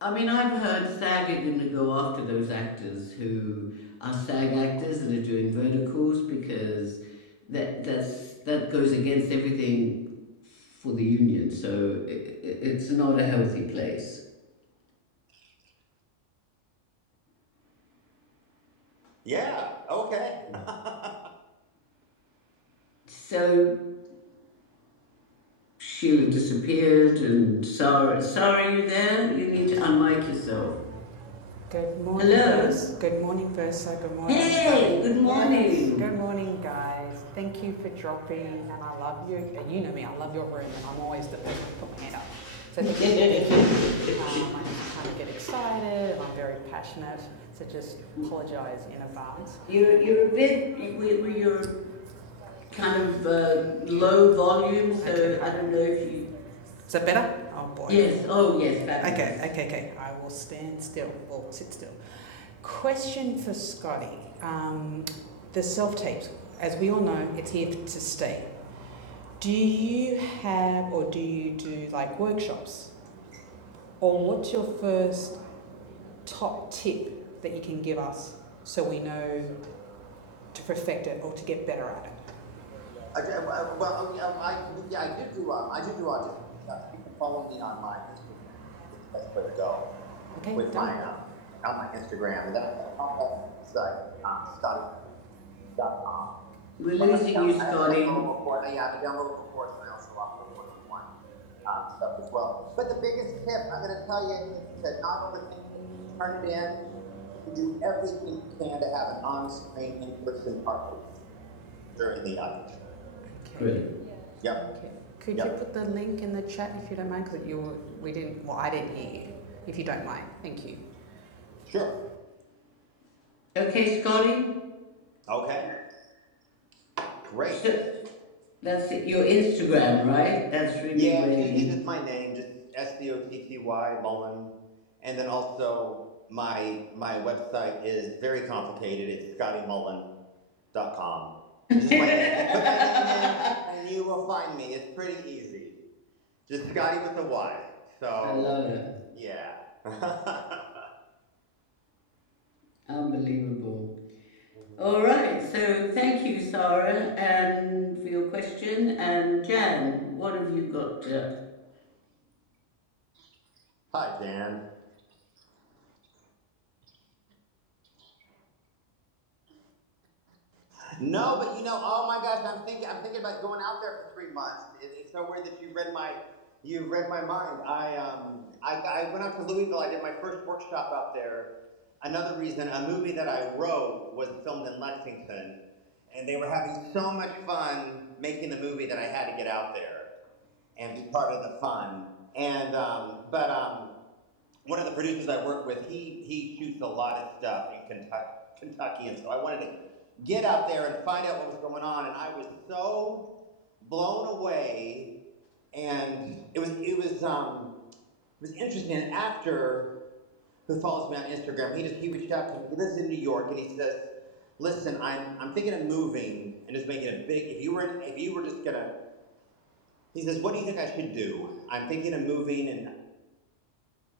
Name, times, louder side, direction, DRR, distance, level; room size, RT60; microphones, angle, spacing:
voice 1, 0.0-3.7 4.0-6.9 7.5-9.9 10.8-14.2 23.1-23.7 25.8-30.7 32.2-32.8 34.3-36.1 42.8-43.6 44.0-44.4 48.2-48.3 49.7-51.7 52.7-56.3 57.9-59.3 96.8-98.2 113.6-113.9 123.5-124.5 127.6-127.7 128.6-131.7 141.7-143.5 148.2-148.8 152.9-153.9 154.8-161.2, left 3 dB, 80° left, 0 dB, 1.3 m, -24 dB
voice 2, 19.2-21.2 45.0-45.2 45.5-45.6 52.5-52.6 53.9-54.0 73.3-73.4 83.1-86.3 86.7-86.8 87.2-88.2 88.4-88.5 89.1-89.8 90.6-91.2 91.6-93.3 93.7-94.0 94.2-95.0 95.8-96.3 97.0-97.8 98.1-101.0 101.6-105.8 106.2-106.8 107.4-110.9 112.0-112.5 114.4-114.6 115.3-115.5 121.7-122.0 125.3-126.0 127.0-127.6 130.9-132.5 132.7-134.5 135.0-136.0 136.3-140.1 140.7-141.3 141.8-143.3 143.7-145.7 146.5-147.7 148.0-148.5 149.1-150.9 154.5-154.8 161.0-161.1 163.2-163.3 163.9-164.6 170.7-176.2 176.6-181.5 182.0-185.6 186.1-190.0 190.8-192.0 192.3-193.9 194.6-198.2 198.8-199.7 200.2-203.2 203.8-205.1 205.7-207.7 208.4-209.9 210.7-214.0 214.6-218.9 220.1-222.9, right 3 dB, 65° right, 4 dB, 0.7 m, -31 dB
voice 3, 29.5-29.9 30.5-43.1 43.3-50.2 50.8-51.5 51.9-53.6 54.9-58.0 58.9-83.8 84.1-85.5 85.9-86.0 86.6-87.2 87.8-91.7 92.2-92.6 92.8-93.2 95.2-95.8 96.7-96.9 99.9-101.7 103.3-107.9 108.4-108.6 109.3-110.3 111.2-112.1 112.4-114.6 115.0-121.7, right 4 dB, 85° right, 7 dB, 1.0 m, -33 dB
sound 1, 40.6-46.3, left 1 dB, 50° left, 1.5 m, -32 dB
4.9 x 2.3 x 4.3 m, 1.1 s
omnidirectional pair, 1.3 m